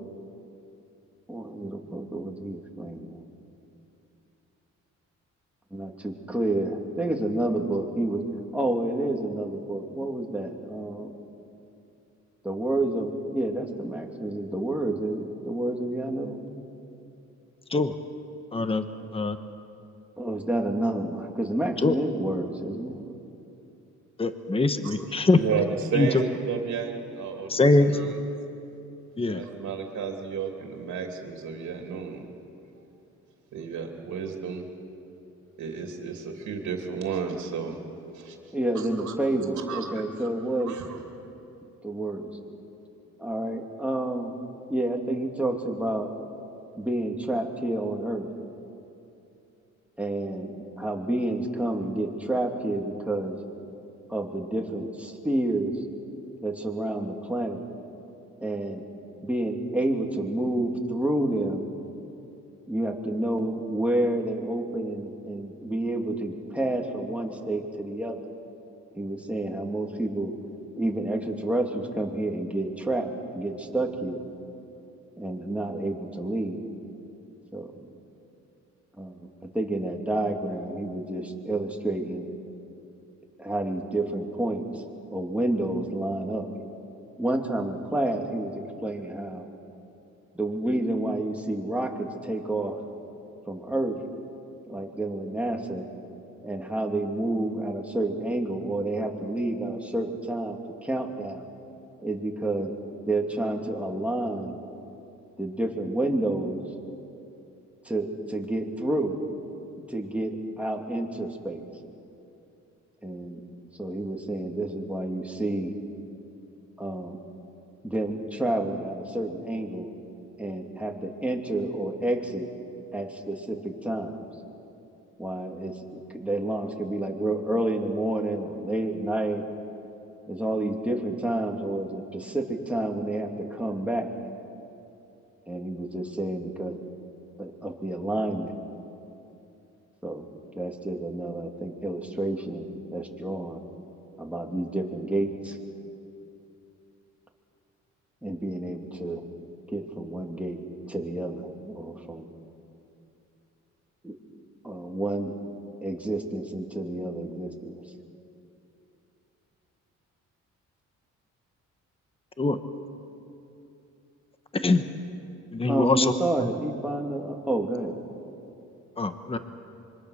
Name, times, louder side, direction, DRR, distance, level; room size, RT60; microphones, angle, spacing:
voice 1, 1.3-3.2 5.7-8.2 8.5-11.1 12.4-16.4 20.2-23.0 38.5-40.8 41.8-42.3 43.2-44.4 44.7-46.1 46.8-48.3 50.0-53.4 54.1-55.8 56.4-57.6 58.4-58.8 59.2-61.7 62.7-68.2 68.9-70.3 70.8-74.2 75.2-76.6 77.5-77.7 79.0-79.3 79.5-82.3 83.4-84.8 85.1-86.5 87.2-89.5 90.4-92.8 93.5-94.0 94.7-95.8 96.4-101.4 102.0-102.7 103.1-104.6 105.4-106.6 107.8-109.2 109.9-111.7 113.0-113.4 113.8-115.8 116.8-117.2 117.8-119.9 120.4-122.5 122.9-124.2 125.2-129.5 130.3-134.1 135.5-136.8 137.4-138.6 140.0-140.2 140.6-143.6 144.2-145.6 148.2-149.2 149.7-150.6 150.9-152.3 154.0-154.1 154.6-155.4 155.8-157.8 165.7-168.0, right 1 dB, 5° right, 1 dB, 2.7 m, -29 dB
voice 2, 18.5-18.8 19.1-19.4 21.8-21.9 24.2-25.4 25.9-26.1 27.5-28.1 29.2-29.4 162.4-162.6 164.6-164.8 165.5-166.1 169.0-169.4, left 3 dB, 20° left, 9 dB, 1.2 m, -22 dB
voice 3, 24.8-28.2 29.3-32.3 33.5-34.7 35.6-37.8 38.1-39.1 39.6-39.9 40.2-40.3 40.6-41.0, right 6 dB, 70° right, 2 dB, 2.8 m, -33 dB
25.5 x 23.5 x 6.6 m, 2.8 s
cardioid pair, 90°, 30 cm